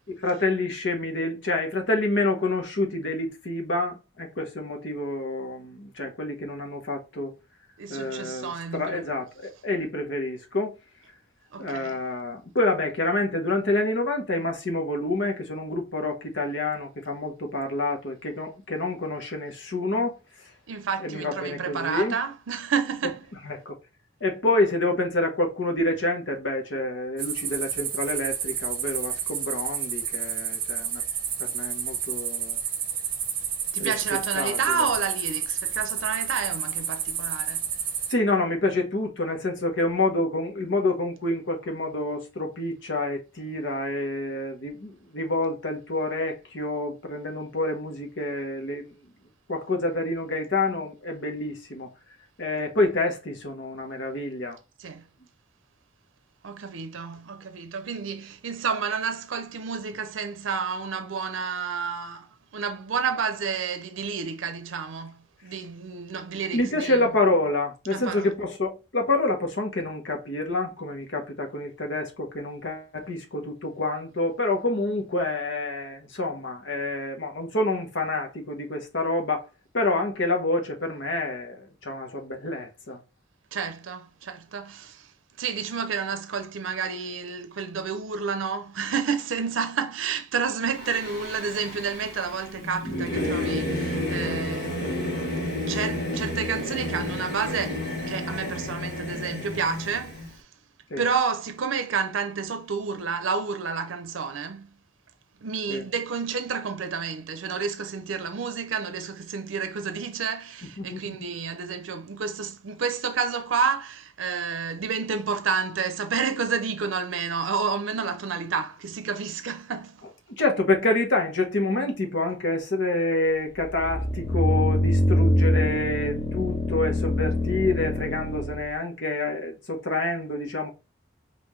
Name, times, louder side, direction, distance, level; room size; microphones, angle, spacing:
voice 1, 0.1-7.3 7.9-10.8 11.6-20.2 21.0-22.2 23.0-23.1 23.4-23.8 24.2-31.0 31.4-32.6 33.8-33.9 34.3-34.9 38.1-48.9 49.5-51.9 52.4-54.6 66.5-79.4 79.7-83.0 100.9-101.0 105.7-105.9 110.6-111.3 120.4-130.7, left 2 dB, 75° left, 1.1 m, -27 dB
voice 2, 7.8-9.0 11.5-12.0 20.7-23.2 33.7-37.6 54.8-55.0 56.4-62.3 62.5-67.0 67.9-68.3 83.5-85.1 85.4-95.1 95.7-100.4 101.0-104.7 105.4-120.0, right 6 dB, 85° right, 0.5 m, -30 dB
sound 1, 27.2-38.1, right 8 dB, 45° right, 0.8 m, -30 dB
Singing / Musical instrument, 90.7-100.3, left 1 dB, 50° left, 1.4 m, -31 dB
sound 2, 123.6-128.7, left 1 dB, 15° left, 0.5 m, -24 dB
5.5 x 2.7 x 3.1 m
head